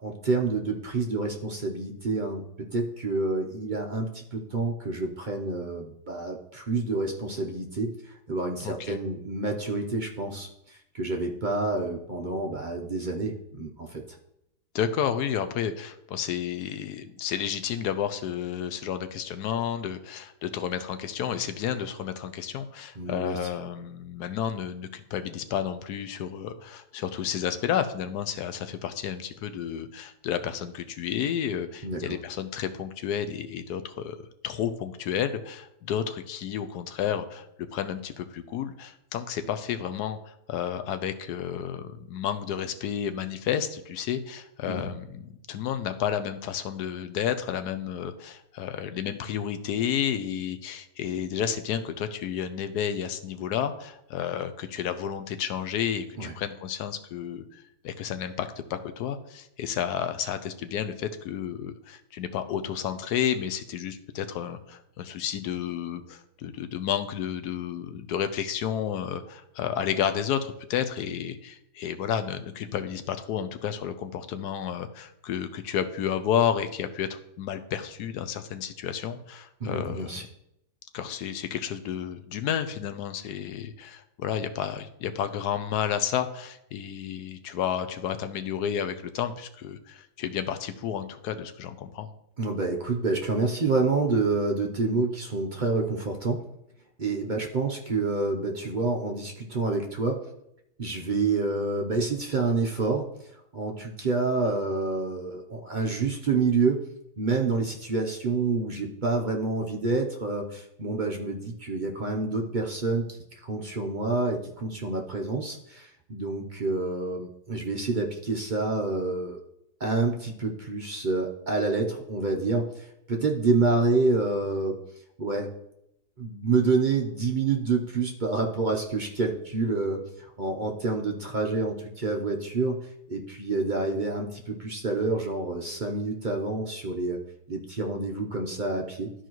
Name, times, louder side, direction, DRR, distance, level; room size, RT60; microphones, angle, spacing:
voice 1, 0.0-14.0 23.0-23.5 31.8-32.0 44.7-44.9 56.2-56.3 79.6-80.2 92.4-96.4 97.0-100.2 100.8-103.1 103.5-106.8 107.2-119.4 119.8-124.8 125.2-125.5 126.2-132.8 133.1-137.2 137.5-139.1, right 3 dB, 60° right, 1 dB, 0.5 m, -28 dB
voice 2, 8.6-9.0 14.7-34.2 34.4-37.4 37.7-80.3 80.9-92.1, left 9 dB, 75° left, 10 dB, 1.1 m, -31 dB
12.5 x 4.6 x 3.0 m, 0.80 s
omnidirectional pair, 1.8 m